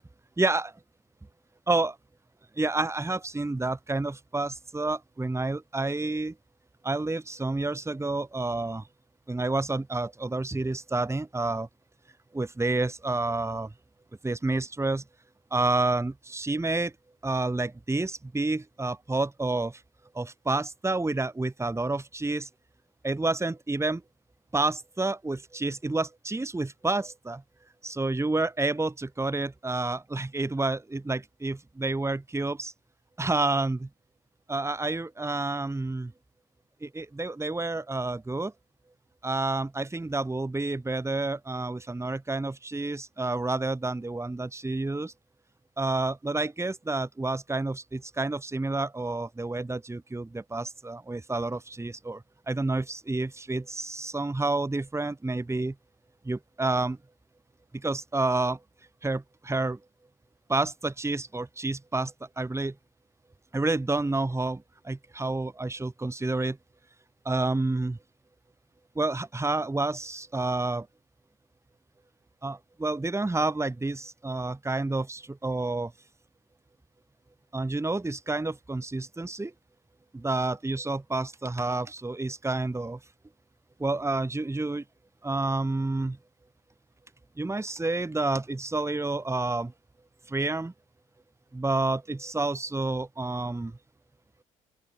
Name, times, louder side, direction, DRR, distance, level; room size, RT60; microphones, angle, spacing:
voice 1, 0.4-0.7 1.7-2.0 2.6-6.3 6.8-8.8 9.3-11.7 12.3-13.7 14.2-15.0 15.5-16.9 17.2-19.8 20.1-22.5 23.0-24.0 24.5-27.4 27.8-32.7 33.2-33.9 34.5-36.1 36.8-38.5 39.2-45.1 45.8-55.7 56.2-57.0 57.7-58.6 59.0-59.8 60.5-62.8 63.5-66.6 67.3-68.0 69.0-70.9 72.4-75.9 77.5-79.5 80.1-83.0 83.8-84.8 85.2-86.2 87.4-89.7 90.3-90.7 91.5-93.8, right 2 dB, 15° right, 2.2 m, -29 dB
open air
hypercardioid pair, 50°, 19 cm